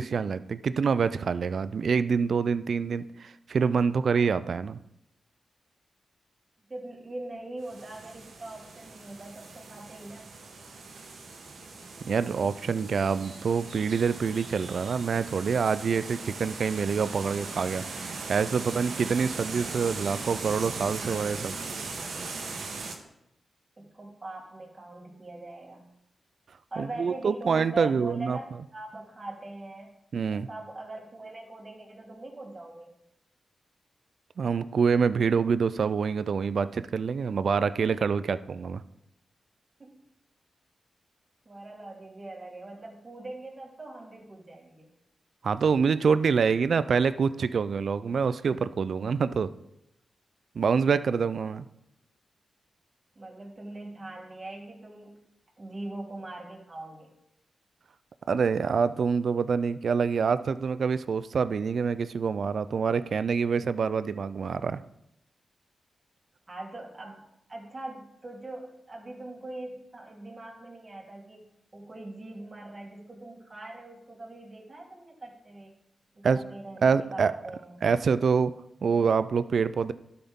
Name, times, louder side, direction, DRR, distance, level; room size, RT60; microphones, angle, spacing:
voice 1, 0.0-4.8 12.0-21.5 26.8-28.4 30.1-30.5 34.4-38.8 45.4-49.5 50.6-51.7 58.3-64.8 76.2-76.4 76.8-77.3 77.8-78.5 78.8-79.9, right 6 dB, 70° right, 14 dB, 0.4 m, -26 dB
voice 2, 6.7-10.4 23.8-25.9 26.7-30.0 30.3-32.9 39.8-40.0 41.4-44.9 50.7-50.9 53.1-55.3 55.6-57.1 66.5-67.2 67.5-75.7 76.2-77.8, right 2 dB, 35° right, -4 dB, 3.3 m, -42 dB
sound 1, 7.6-22.9, right 3 dB, 85° right, 1.5 m, -39 dB
12.0 x 5.8 x 3.6 m, 0.83 s
cardioid pair, 50°, 0 cm